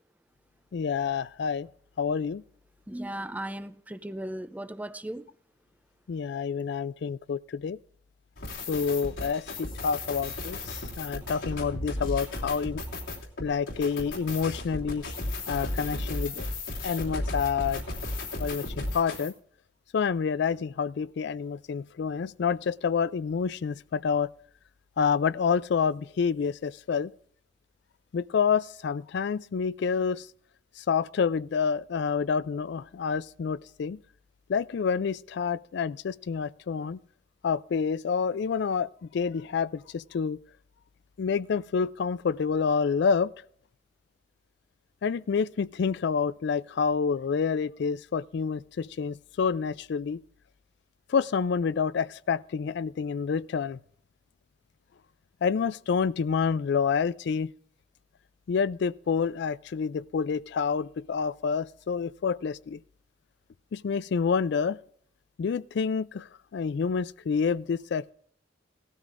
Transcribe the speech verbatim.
Yeah, hi. How are you? Yeah, I am pretty well. What about you? Yeah, even I'm doing good today. So as we talk about this, uh, talking about this about how em- like a emotionally uh, connection with animals are very much important. So I'm realizing how deeply animals influence not just our emotions but our uh, but also our behaviors as well. Because sometimes make us softer with the uh, without no, us noticing, like when we start adjusting our tone, our pace, or even our daily habits just to make them feel comfortable or loved. And it makes me think about like how rare it is for humans to change so naturally for someone without expecting anything in return. Animals don't demand loyalty, yet they pull actually they pull it out bec- of us so effortlessly, which makes me wonder: do you think uh, humans crave this ac-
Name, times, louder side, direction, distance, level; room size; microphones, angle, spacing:
voice 1, 0.7-1.7 2.0-2.4 6.1-7.8 8.7-12.8 13.4-15.0 15.5-16.5 16.8-17.8 18.4-19.3 19.9-24.3 25.0-27.1 28.1-30.3 30.8-34.0 34.5-37.0 37.4-40.4 41.2-43.3 45.0-50.2 51.1-53.8 55.4-57.5 58.5-62.8 63.7-64.8 65.4-66.3 66.5-68.1, left 6 dB, 60° left, 0.3 m, -28 dB
voice 2, 2.9-5.2, right 1 dB, 10° right, 0.4 m, -36 dB
sound 1, 8.4-19.3, left 2 dB, 85° left, 3.0 m, -35 dB
18.0 x 13.0 x 2.5 m
head